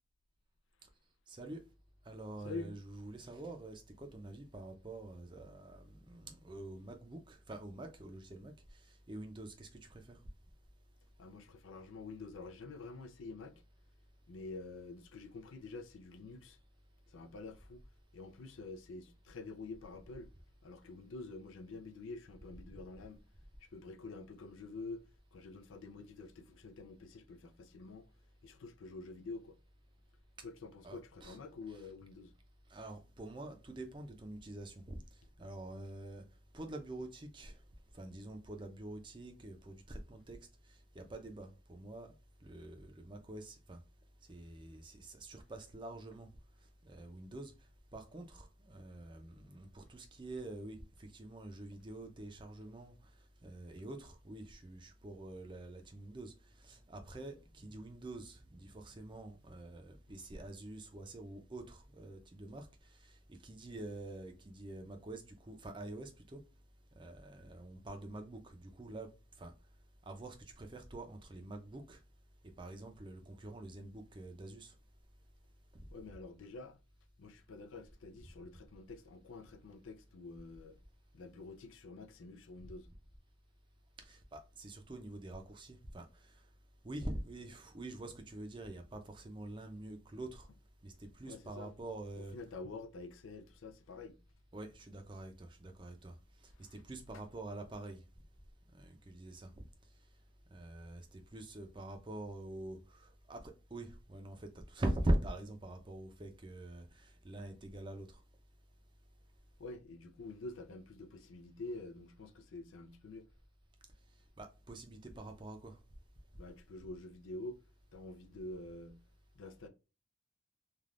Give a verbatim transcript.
Salut. Alors, euh, je Salut. voulais savoir, euh, c'était quoi ton avis par rapport à- au MacBook, enfin au Mac, au logiciel Mac, et Windows. Qu'est-ce que tu préfères? Ah, moi je préfère largement Windows. Alors j'ai jamais vraiment essayé Mac, mais euh, de ce que j'ai compris déjà c'est du Linux. Ça m'a pas l'air fou. Et en plus euh, c'est très verrouillé par Apple. Alors que Windows, euh, moi j'aime bien bidouiller, je suis un peu un bidouilleur dans l'âme. Je peux bricoler un peu comme je veux. Quand j'ai besoin de faire des modifs, d'ajouter des fonctionnalités à mon P C, je peux le faire facilement. Et surtout je peux jouer aux jeux vidéo quoi. Toi tu t'en penses quoi? Ah, Tu préfères Mac ou euh, Windows? alors, pour moi, tout dépend de ton utilisation. Alors, euh, pour de la bureautique, enfin, disons pour de la bureautique, pour du traitement de texte, il n'y a pas débat. Pour moi, le, le macOS, enfin, c'est, c'est- ça surpasse largement euh, Windows. Par contre, euh, pour tout ce qui est, euh, oui, effectivement, jeux vidéo, téléchargement euh, et autres, oui, je, suis je suis pour euh, la, la team Windows. Après, qui dit Windows dit forcément euh, P C Asus ou Acer ou autre euh, type de marque. Et qui dit, euh, qui dit euh, macOS, du coup, enfin iOS plutôt, euh, on parle de MacBook. Du coup, là, enfin, à voir ce que tu préfères, toi, entre les MacBook et par exemple le concurrent, le ZenBook euh, d'Asus. Ouais, mais alors déjà, moi je suis pas d'accord avec ce que tu as dit sur le traitement de texte. En quoi un traitement de texte ou euh, de la bureautique sur Mac c'est mieux que sur Windows? Bah, c'est surtout au niveau des raccourcis. Enfin, oui, oui, oui, je vois ce que tu veux dire. Il n'y a pas forcément l'un mieux que l'autre, mais c'était plus Ouais, c'est par ça. rapport. Au euh, final, t'as Word, t'as Excel, tout ça, c'est pareil. Ouais, je suis d'accord avec toi, je suis d'accord avec toi. Mais c'était plus par rapport à l'appareil euh, que je disais ça. Euh, c'était plus euh, par rapport au. Après, oui, ouais, non, en fait, t'as tout ça, t'as raison par rapport au fait que euh, l'un est égal à l'autre. Ouais, et du coup, Windows, t'as quand même plus de possibilités, euh, donc je pense que c'est c'est un petit peu mieux. Bah, possibilité par rapport à quoi? Bah, tu peux jouer aux jeux vidéo, t'as envie de euh, d'installer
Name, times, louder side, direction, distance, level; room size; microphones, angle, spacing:
voice 1, 1.3-1.6 2.1-10.2 30.8-31.4 31.7-31.8 32.7-35.0 35.4-36.2 36.5-37.6 37.9-42.1 42.4-43.8 44.3-46.3 46.8-47.5 47.9-52.9 53.4-66.4 67.0-69.1 69.4-69.5 70.1-72.0 72.6-74.7 84.0-86.3 86.8-90.5 90.8-92.4 94.5-96.2 96.4-98.0 98.7-99.5 100.5-108.2 114.4-115.8, right 1 dB, 25° right, 0.5 m, -45 dB
voice 2, 11.2-13.6 14.3-16.6 17.1-17.8 18.1-20.3 20.6-23.2 23.6-25.0 25.3-28.1 28.4-29.6 30.4-32.3 75.9-76.8 77.2-80.8 81.1-82.9 91.2-91.7 92.3-94.2 96.6-96.7 109.6-113.3 116.4-117.6 117.9-119.0 119.3-119.7, left 3 dB, 90° left, 0.5 m, -48 dB
3.3 x 2.3 x 2.4 m
head